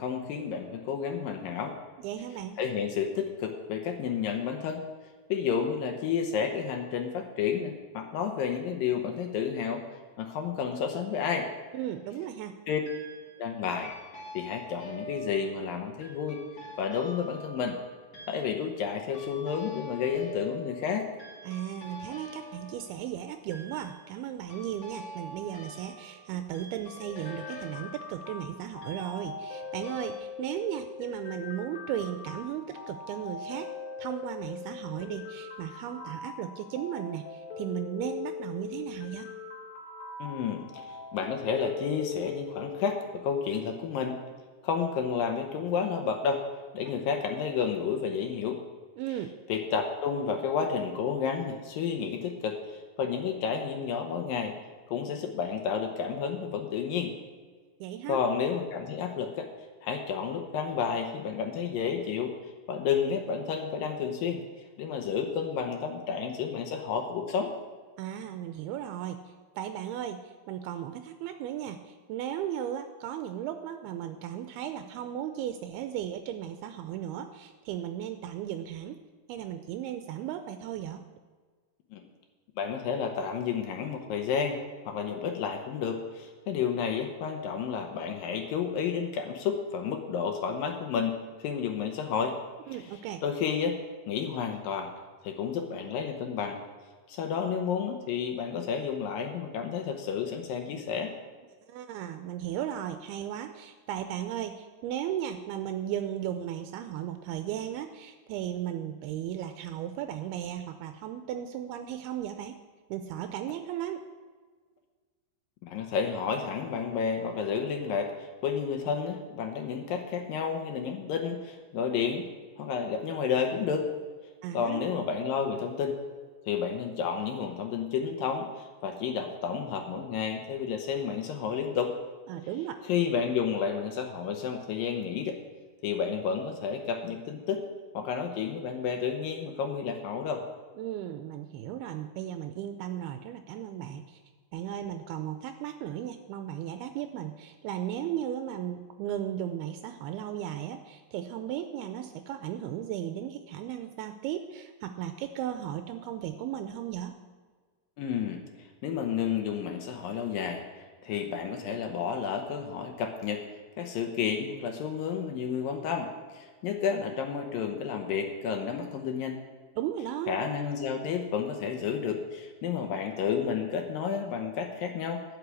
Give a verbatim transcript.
không khiến bạn phải cố gắng hoàn hảo. Vậy hả bạn? Thể hiện sự tích cực về cách nhìn nhận bản thân. Ví dụ như là chia sẻ cái hành trình phát triển nè, hoặc nói về những cái điều bạn thấy tự hào mà không cần so sánh với ai. Ừ, đúng rồi ha. Khi đăng bài thì hãy chọn những cái gì mà làm bạn thấy vui và đúng với bản thân mình, thay vì cứ chạy theo xu hướng để mà gây ấn tượng với người khác. À, mình thấy mấy cách bạn chia sẻ dễ áp dụng quá à. Cảm ơn bạn nhiều nha. Mình bây giờ mình sẽ à, tự tin xây dựng được cái hình ảnh tích cực trên mạng xã hội rồi. Bạn ơi, nếu nha, nhưng mà mình muốn truyền cảm hứng tích cực cho người khác thông qua mạng xã hội đi, mà không tạo áp lực cho chính mình nè, thì mình nên bắt đầu như thế nào vậy? Ừm, Bạn có thể là chia sẻ những khoảnh khắc và câu chuyện thật của mình, không cần làm cho chúng quá nổi bật đâu, để người khác cảm thấy gần gũi và dễ hiểu. Ừ, Việc tập trung vào cái quá trình cố gắng, nè, suy nghĩ tích cực và những cái trải nghiệm nhỏ mỗi ngày cũng sẽ giúp bạn tạo được cảm hứng và vẫn tự nhiên. vậy ha. Còn nếu mà cảm thấy áp lực á, hãy chọn lúc đăng bài khi bạn cảm thấy dễ chịu và đừng ép bản thân phải đăng thường xuyên, để mà giữ cân bằng tâm trạng giữa mạng xã hội và cuộc sống. À, mình hiểu rồi. Vậy bạn ơi, mình còn một cái thắc mắc nữa nha. Nếu như á, có những lúc á, mà mình cảm thấy là không muốn chia sẻ gì ở trên mạng xã hội nữa, thì mình nên tạm dừng hẳn hay là mình chỉ nên giảm bớt lại thôi vậy? Ừ. Bạn có thể là tạm dừng hẳn một thời gian hoặc là dùng ít lại cũng được. Cái điều này á, quan trọng là bạn hãy chú ý đến cảm xúc và mức độ thoải mái của mình khi mà dùng mạng xã hội. Ừ, ok. Đôi khi á, nghỉ hoàn toàn thì cũng giúp bạn lấy lại cân bằng. Sau đó nếu muốn á, thì bạn có thể dùng lại nếu mà cảm thấy thật sự sẵn sàng chia sẻ. À, mình hiểu rồi, hay quá. Vậy bạn ơi, nếu nha mà mình dừng dùng mạng xã hội một thời gian á, thì mình bị lạc hậu với bạn bè hoặc là thông tin xung quanh hay không vậy bạn? Mình sợ cảm giác đó lắm. Bạn có thể hỏi thẳng bạn bè hoặc là giữ liên lạc với những người thân á, bằng các những cách khác nhau như là nhắn tin, gọi điện hoặc là gặp nhau ngoài đời cũng được. À Còn nếu mà bạn lo về thông tin thì bạn nên chọn những nguồn thông tin chính thống và chỉ đọc tổng hợp mỗi ngày, thay vì là xem mạng xã hội liên tục. ờ, đúng rồi. Khi bạn dùng lại mạng xã hội sau một thời gian nghỉ đó, thì bạn vẫn có thể cập nhật tin tức hoặc là nói chuyện với bạn bè tự nhiên mà không bị lạc hậu đâu. Ừm, mình hiểu rồi, bây giờ mình yên tâm rồi, rất là cảm ơn bạn. Bạn ơi, mình còn một thắc mắc nữa nha, mong bạn giải đáp giúp mình là nếu như á mà ngừng dùng mạng xã hội lâu dài á, thì không biết nha, nó sẽ có ảnh hưởng gì đến cái khả năng giao tiếp hoặc là cái cơ hội trong công việc của mình không vậy? Ừm, Nếu mà ngừng dùng mạng xã hội lâu dài thì bạn có thể là bỏ lỡ cơ hội cập nhật các sự kiện hoặc là xu hướng mà nhiều người quan tâm. Nhất á, là trong môi trường cái làm việc cần nắm bắt thông tin nhanh. Đúng rồi đó. Khả năng giao tiếp vẫn có thể giữ được nếu mà bạn tự mình kết nối á, bằng cách khác nhau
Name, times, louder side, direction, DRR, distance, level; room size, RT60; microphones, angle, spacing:
voice 1, 0.0-1.8 2.6-4.8 5.3-9.8 10.2-11.5 12.7-12.8 13.4-13.9 14.3-16.4 16.8-17.8 18.3-21.1 40.2-44.2 44.6-46.5 46.7-48.6 49.5-54.6 54.9-57.1 58.1-59.5 59.8-62.3 62.7-64.4 64.8-67.5 81.9-82.0 82.6-92.4 93.2-93.7 94.1-94.9 95.2-96.6 97.1-101.1 115.6-122.2 122.6-123.9 124.5-126.0 126.5-132.0 132.8-135.4 135.8-137.6 137.9-140.4 158.0-158.4 158.8-163.4 163.8-169.4 170.3-175.2, left 7 dB, 70° left, 4 dB, 2.4 m, -31 dB
voice 2, 2.0-2.6 11.7-12.6 21.4-33.7 34.0-39.3 49.0-49.3 57.8-58.2 68.0-79.0 79.3-81.0 92.7-93.2 101.7-112.6 112.9-114.0 124.4-124.9 132.3-132.8 140.8-144.2 144.5-157.2 169.8-170.4, right 11 dB, 85° right, 8 dB, 2.5 m, -36 dB
sound 1, 11.8-12.1 12.8-13.5 13.8-29.5 29.8-30.1, equal, 30° left, 2.5 m, -46 dB
sound 2, 27.0-43.0, left 5 dB, 55° left, 3.6 m, -41 dB
11.5 x 6.2 x 8.3 m, 1.5 s
omnidirectional pair, 4.5 m